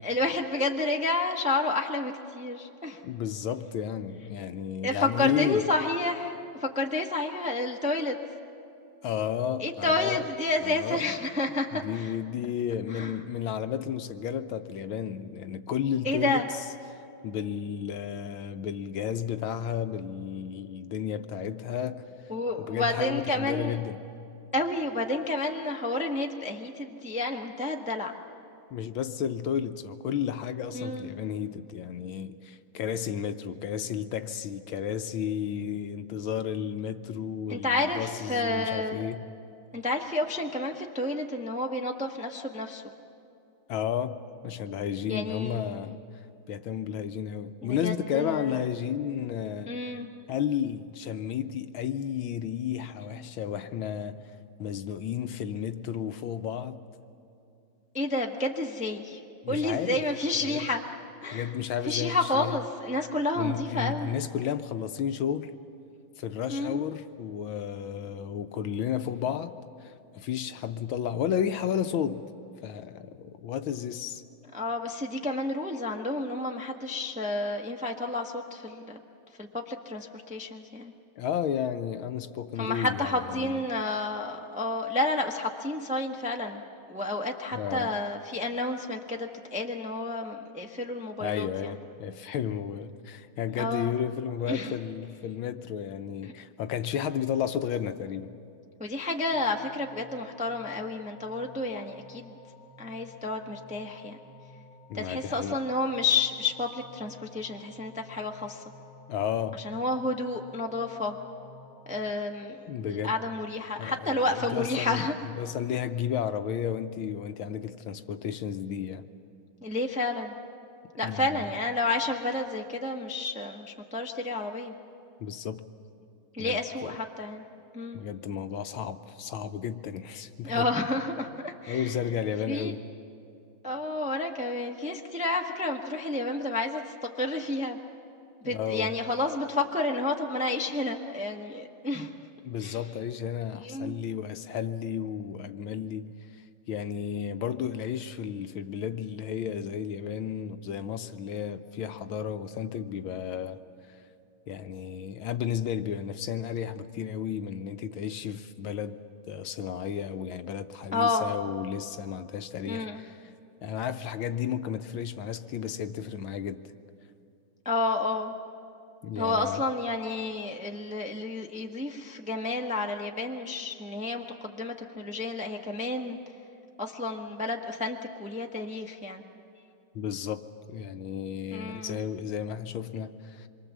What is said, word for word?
الواحد بجد رجع شعره أحلى بكتير. بالضبط يعني، يعني يعني فكّرتني إيه؟ صحيح فكّرتني صحيح الtoilets. إيه آه، الtoilets دي آه، أساسًا؟ آه، دي دي من من العلامات المسجّلة بتاعة اليابان، لإن كل إيه ده؟ الtoilets بال بالجهاز بتاعها، بالدنيا بتاعتها، و بجد حاجة وبعدين متحضّرة كمان جدًا. أوي، وبعدين كمان حوار إن هي تبقى heated دي يعني منتهى الدلع. مش بس الtoilets، هو كل حاجة أصلًا في إمم. اليابان heated، يعني كراسي المترو، كراسي التاكسي، كراسي انتظار المترو أنت عارف والbuses ومش عارف إيه. أنت عارف في option كمان في الtoilet إن هو بينضّف نَفْسه بنَفْسه. آه، عشان الhygiene هُم يعني بيهتموا بالhygiene أوي. بمناسبة بجد الكلام عن الhygiene، إمم. هل شميتِ أي ريحة وحشة وإحنا مزنوقين في المترو فوق بعض؟ إيه ده بجد إزاي؟ قُل مش لي إزاي ما عارف، فيش بجد ريحة؟ بجد مش ما عارف فيش إزاي ما ريحة فيش ريحة. خالص، الناس كلّها إن نضيفة إن أوي. الناس كلّها مخلّصين شغل في الrush إمم. hour و... وكلنا فوق بعض، مفيش حد مطلّع ولا ريحة ولا صوت، ف what is this؟ آه، بس دي كمان rules عندهم إن هُم ما حدّش ينفع يطلّع صوت في ال في الpublic transportations يعني. آه، يعني unspoken هُم rule حتى يعني. حاطين آه، لا، لا، لأ، بس حاطين sign فعلًا، وأوقات حتى آه، في announcement كده بتتقال إن هو م اقفلوا أيوه، الموبايلات يعني. أيوه، في الموبايل، يعني بجد آه. بيقولوا في الموبايلات في ال في المترو، يعني ما كانش في حد بيطلّع صوت غيرنا تقريبًا. ودي حاجة على فكرة بجد محترمة أوي، ما أنت برضه يعني أكيد عايز تقعد مرتاح يعني. أنت ما دي تحس أصلًا حقيقة. إن هو مش مش public transportation، تحس إن أنت في حاجة خاصة، آه، عشان هو هدوء، نضافة، آمم، القعدة بجد. مريحة، آه، حتى آه، الوقفة أنتِ مريحة. أصلًا أنتِ أصلًا ليه هتجيبي عربية وأنتِ وأنتِ عندِك الtransportations دي يعني؟ ليه فعلًا؟ لأ فعلًا، يعني يعني أنا لو عايشة في بلد زي كده مش مش مضطرة أشتري عربية، بالضبط. ليه أسوق بجد حتى يعني؟ إمم. بجد الموضوع صعب، صعب جدًا آه. بجد. أنا نفسي أرجع اليابان في أوي. آه، وأنا كمان. في ناس كتيرة أوي على فكرة لمّا بتروح اليابان بتبقى عايزة تستقر فيها. بت آه، يعني خلاص بتفكّر إن هو طَب ما أنا أعيش هنا، يعني بالضبط، أعيش هنا أحسن إمم. لي وأسهل لي وأجمل لي. يعني برضه العيش في ال في البلاد اللي هي زي اليابان وزي مصر، اللي هي فيها حضارة وauthentic، بيبقى يعني أنا بالنسبة لي بيبقى نفسيًا أريح بكتير أوي من إن أنتِ تعيشي في بلد صناعية، أو يعني بلد آه. حديثة ولسه ما عندهاش تاريخ. إمم. أنا عارف الحاجات دي ممكن ما تفرقش مع ناس كتير، بس هي بتفرق معايا جدًا. آه، آه. هو يعني أصلًا يعني ال اللي يضيف جمال على اليابان مش إن هي متقدّمة تكنولوجيًا، لأ هي كمان أصلًا بلد authentic وليها تاريخ يعني. بالضبط، يعني إمم. زي زي ما إحنا شُفنا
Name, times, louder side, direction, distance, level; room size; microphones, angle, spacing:
voice 1, 0.0-3.0 4.8-8.2 9.6-12.1 12.9-13.1 16.0-16.5 22.3-23.8 24.5-28.1 30.7-31.1 37.5-39.1 39.7-42.8 45.1-45.8 47.6-48.6 49.7-50.1 57.9-59.2 59.5-60.8 61.2-61.5 61.9-64.1 66.5-66.8 74.5-79.0 79.4-80.9 82.6-86.6 86.9-91.7 93.6-93.9 94.5-94.7 98.8-102.3 102.8-104.2 104.9-108.6 109.6-111.2 111.9-115.1 119.6-120.3 121.0-124.7 126.3-127.4 127.7-128.0 130.4-132.0 132.5-132.7 133.6-137.8 138.4-142.1 142.6-142.8 143.6-143.9 160.9-161.3 162.6-163.0 167.6-168.3 169.2-176.2 176.8-179.2 181.5-182.0, left 2 dB, 5° right, 0.5 m, -30 dB
voice 2, 3.0-5.7 9.0-10.2 10.6-11.0 11.7-16.4 16.9-22.1 22.6-24.0 28.7-39.3 43.7-44.2 44.4-46.0 46.5-49.7 50.3-54.2 54.6-56.8 59.4-60.0 60.4-60.7 61.3-62.6 63.4-65.5 66.2-69.5 69.8-72.2 72.6-74.2 81.2-83.6 87.5-87.9 91.2-98.3 104.9-105.6 109.1-109.6 112.7-113.2 113.8-119.0 121.0-121.5 125.2-125.6 126.4-126.9 127.9-130.7 131.7-132.9 138.4-139.0 142.4-153.6 154.5-159.0 159.3-163.3 163.6-166.6 169.0-169.6 179.9-180.4 180.7-183.5, left 9 dB, 70° left, 1.5 m, -32 dB
sound 1, 99.3-112.0, left 2 dB, 55° right, 2.0 m, -52 dB
26.5 x 23.5 x 7.3 m
omnidirectional pair, 2.4 m